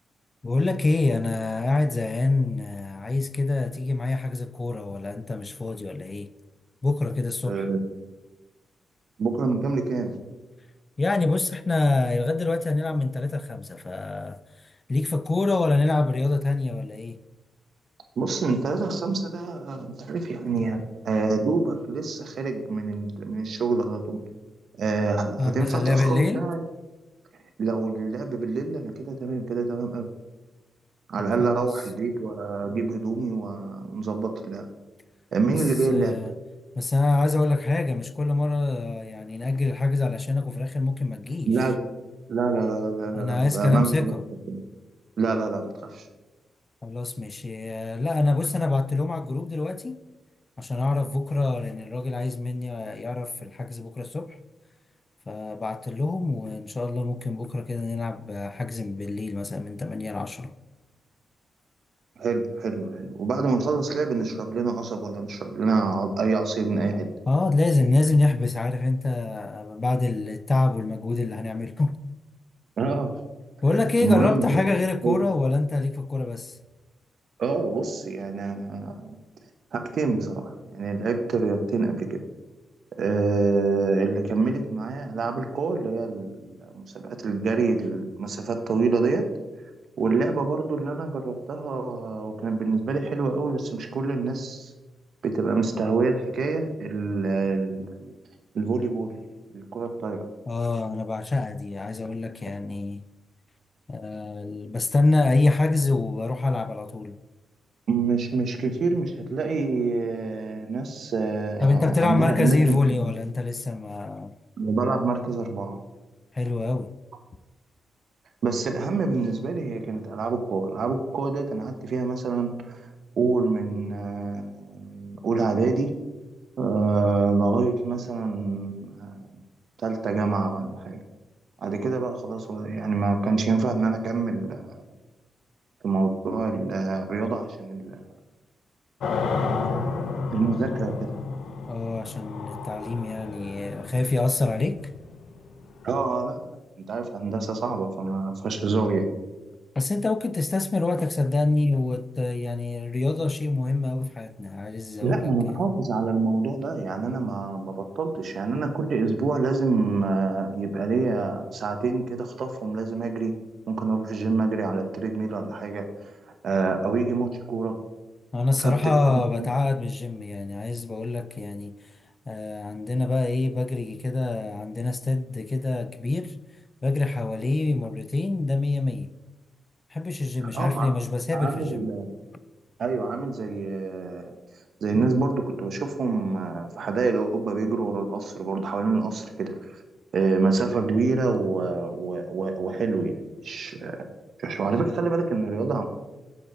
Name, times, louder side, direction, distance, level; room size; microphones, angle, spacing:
voice 1, 0.4-6.3 6.8-7.7 11.0-14.4 14.9-17.2 25.4-26.5 31.2-31.7 35.5-35.6 35.9-36.3 36.8-41.5 43.1-44.2 46.8-50.0 50.6-54.4 55.3-60.5 67.3-72.1 73.6-76.6 100.5-103.0 103.9-107.2 111.6-114.3 116.3-116.9 141.7-144.9 149.8-155.6 168.3-171.7 172.3-176.4 176.8-179.1 179.9-181.9, left 3 dB, 30° left, 0.3 m, -25 dB
voice 2, 7.4-7.9 9.2-10.2 18.2-24.2 24.8-26.6 27.6-30.1 31.1-34.7 35.3-36.2 41.5-41.8 42.3-44.1 44.5-44.6 45.2-46.1 62.2-67.1 72.8-73.2 73.7-74.6 75.0-75.2 77.4-79.2 79.7-82.2 83.0-89.3 90.0-94.7 95.2-98.1 98.5-99.2 99.5-100.2 107.9-113.1 114.6-115.8 118.4-122.9 123.2-125.9 126.6-129.2 129.8-131.0 131.6-134.8 135.8-138.0 140.3-141.1 145.8-146.5 146.9-149.1 155.0-163.4 163.7-166.1 166.4-167.8 168.6-169.5 180.5-180.9 181.3-182.1 182.8-184.4 184.8-189.8 190.1-194.0 194.4-195.9, right 3 dB, 65° right, 0.9 m, -26 dB
sound 1, 139.0-145.9, left 4 dB, 80° left, 0.7 m, -31 dB
7.0 x 6.7 x 3.9 m
cardioid pair, 100°, 0 cm